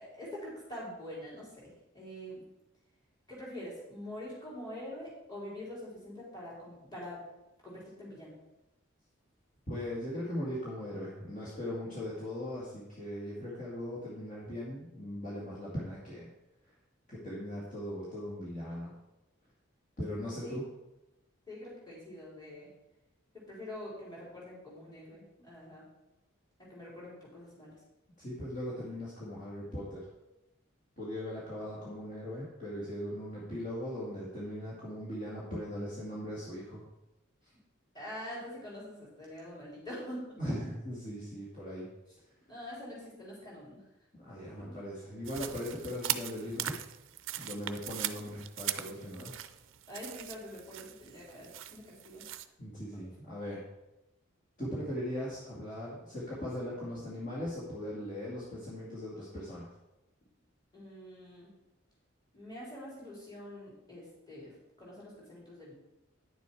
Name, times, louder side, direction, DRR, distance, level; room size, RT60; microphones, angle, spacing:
voice 1, 0.0-2.4 3.3-7.2 7.6-8.4 20.4-20.6 21.5-22.7 23.3-25.9 26.6-27.8 37.9-40.4 42.5-43.8 44.6-44.8 49.2-49.3 49.9-52.3 52.9-53.0 60.7-61.5 62.3-65.7, left 1 dB, 20° left, -6 dB, 4.0 m, -45 dB
voice 2, 9.7-16.3 17.1-19.0 20.0-20.6 28.2-30.1 31.0-36.8 40.4-41.9 44.2-46.8 47.4-49.3 52.6-53.6 54.6-59.7, equal, 40° left, -7 dB, 2.2 m, -39 dB
sound 1, 45.2-52.4, right 12 dB, 70° right, 0.5 m, -40 dB
9.8 x 6.9 x 4.6 m, 0.95 s
head